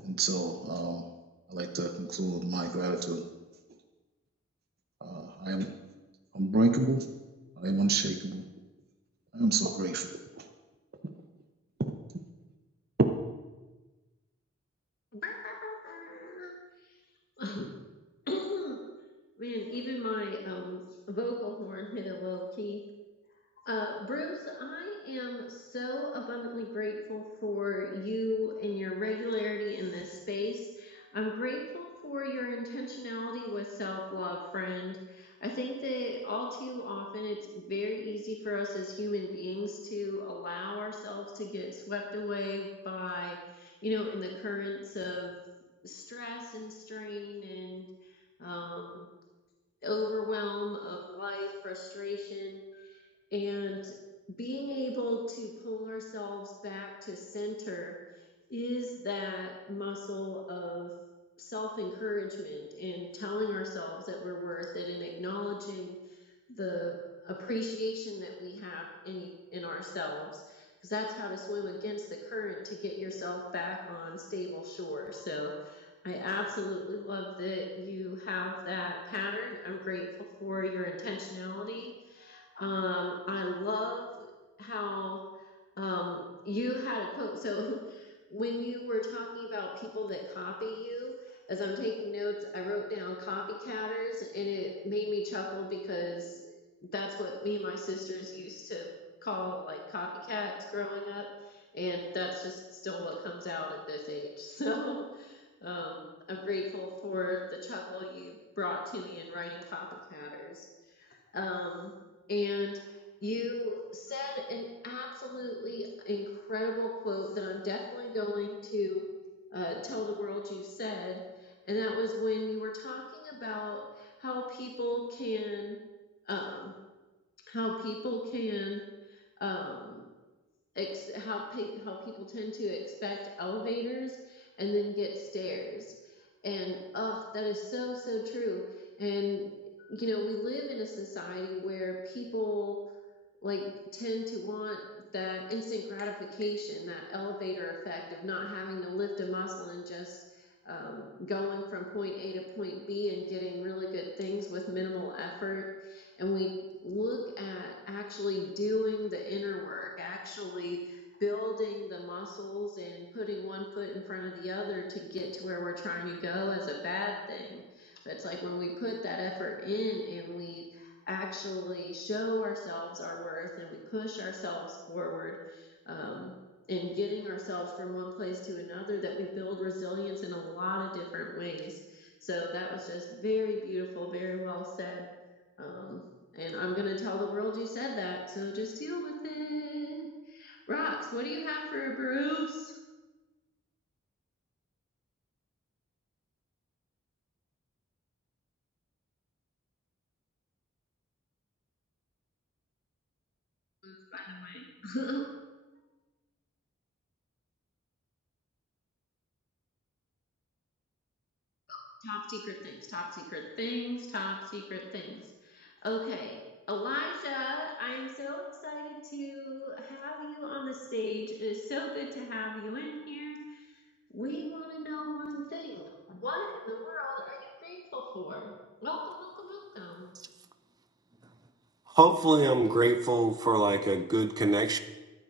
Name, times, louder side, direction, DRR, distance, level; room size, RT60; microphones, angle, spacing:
voice 1, 0.0-1.1 1.5-3.2 5.0-5.7 6.3-7.1 7.6-8.4 9.3-10.5 11.0-11.1 11.8-12.2 13.0-13.1, right 2 dB, 50° right, 6 dB, 0.8 m, -29 dB
voice 2, 15.1-16.5 17.4-17.7 18.3-18.8 19.4-22.8 23.6-45.4 45.8-49.1 49.8-53.0 53.3-54.0 54.4-57.9 58.5-60.9 61.4-66.2 66.5-67.0 67.2-80.1 80.4-84.3 84.6-96.6 96.9-98.9 99.2-110.7 111.0-111.9 112.3-119.1 119.5-125.8 126.3-126.7 127.5-128.8 129.1-130.0 130.7-139.5 139.8-142.8 143.4-144.8 145.1-156.5 156.8-176.3 176.7-185.1 185.6-186.0 186.3-192.8 203.8-205.3 211.7-216.4 216.7-223.7 224.1-228.5 228.8-230.1, left 2 dB, 45° left, 2 dB, 1.3 m, -36 dB
voice 3, 232.0-234.8, right 2 dB, 20° right, 11 dB, 0.6 m, -24 dB
14.0 x 11.0 x 5.3 m, 1.2 s
head